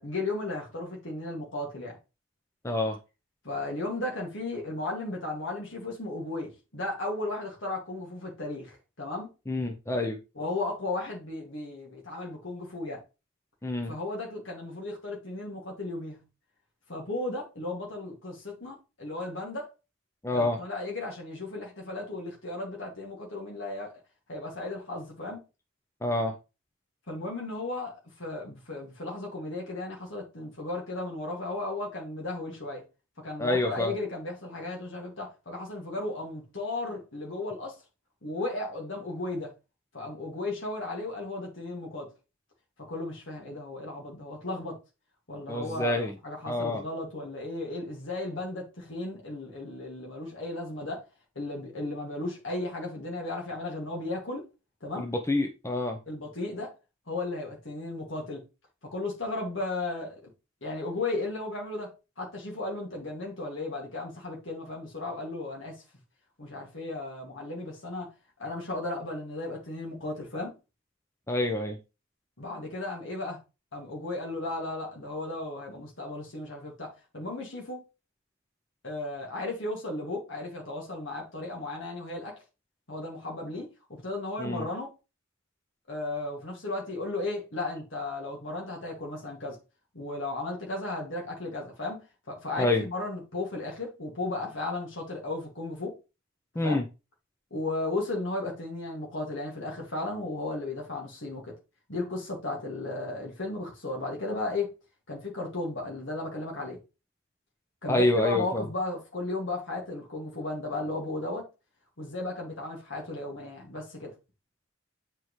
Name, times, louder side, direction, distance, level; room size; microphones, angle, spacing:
voice 1, 0.0-2.0 3.4-9.3 10.4-13.0 13.9-16.2 16.9-19.7 20.3-23.9 24.3-25.4 27.1-32.8 33.2-37.8 38.2-39.5 39.9-42.1 42.9-44.8 45.3-51.1 51.4-54.5 54.8-55.1 56.1-56.7 57.1-58.4 58.8-60.2 60.6-61.9 62.2-65.8 66.4-68.1 68.4-70.5 72.4-73.4 73.7-77.8 78.8-82.3 82.9-84.9 85.9-89.6 89.9-96.0 96.6-96.8 97.5-101.5 101.9-104.7 105.1-106.8 107.8-111.4 112.0-114.1, left 2 dB, 60° left, 2.1 m, -35 dB
voice 2, 2.6-3.0 9.5-10.2 13.6-13.9 20.2-20.6 26.0-26.3 33.4-33.9 45.5-46.1 46.5-46.8 55.0-56.0 71.3-71.8 84.4-84.6 92.6-92.8 96.5-96.9 107.9-108.7, left 2 dB, 15° left, 0.7 m, -27 dB
7.8 x 4.5 x 3.1 m
head